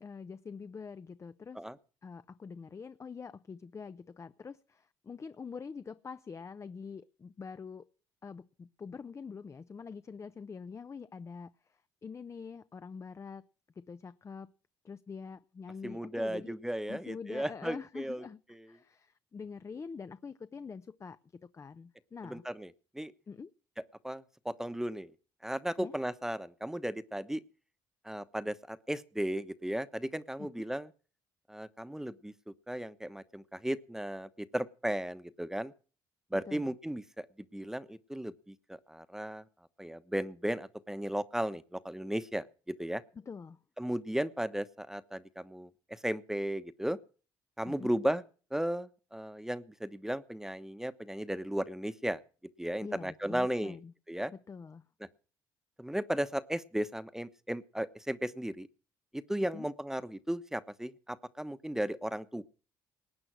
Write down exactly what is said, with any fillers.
eee, Justin Bieber gitu. Terus, Heeh. eee, aku dengerin, oh iya oke juga gitu kan. Terus mungkin umurnya juga pas ya, lagi baru, eee, buk puber mungkin belum ya, cuma lagi centil-centilnya, wih ada ini nih orang barat gitu cakep, terus dia Masih nyanyi, muda oke jadi juga ya masih gitu muda ya, heeh. oke oke. Dengerin dan aku ikutin dan suka gitu kan. Eh, Nah sebentar nih, ini mhm? ya apa, sepotong dulu nih, karena aku Ya? penasaran, kamu dari tadi, eee, pada saat SD gitu ya, tadi kan kamu Mhm. bilang, eee, kamu lebih suka yang kayak macam Kahitna, Peter Pan gitu kan. Berarti Betul. mungkin bisa dibilang itu lebih ke arah apa ya, band-band atau penyanyi lokal nih, lokal Indonesia gitu ya. Betul. Kemudian pada saat tadi kamu SMP gitu, kamu Mhm. berubah ke, eee, yang bisa dibilang penyanyinya penyanyi dari luar Indonesia gitu ya, Iya, internasional nih K-pop, gitu ya. betul. Nah, sebenarnya pada saat SD sama ems em eee, SMP sendiri, itu yang Mhm. mempengaruhi itu siapa sih? Apakah mungkin dari orang tu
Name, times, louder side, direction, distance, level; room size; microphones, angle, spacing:
voice 1, 0.0-1.6 2.0-7.8 8.2-13.5 13.8-14.5 14.8-16.6 16.9-18.4 18.7-22.4 23.3-23.5 25.8-25.9 30.4-30.7 36.3-36.7 43.1-43.6 47.6-48.0 52.8-53.9 54.5-54.8 59.5-59.7, left 5 dB, 30° left, 0.7 m, -45 dB
voice 2, 15.8-18.2 22.2-22.7 22.9-23.1 24.0-25.1 25.4-27.4 28.0-30.9 31.5-32.3 32.7-35.7 36.3-37.2 37.5-39.4 39.8-43.0 43.8-47.0 47.6-48.2 48.5-52.2 52.6-53.8 54.1-54.3 55.8-58.7 59.1-62.4, right 1 dB, 5° right, 1.1 m, -35 dB
19.5 x 9.0 x 6.1 m
supercardioid pair, 75°, 9 cm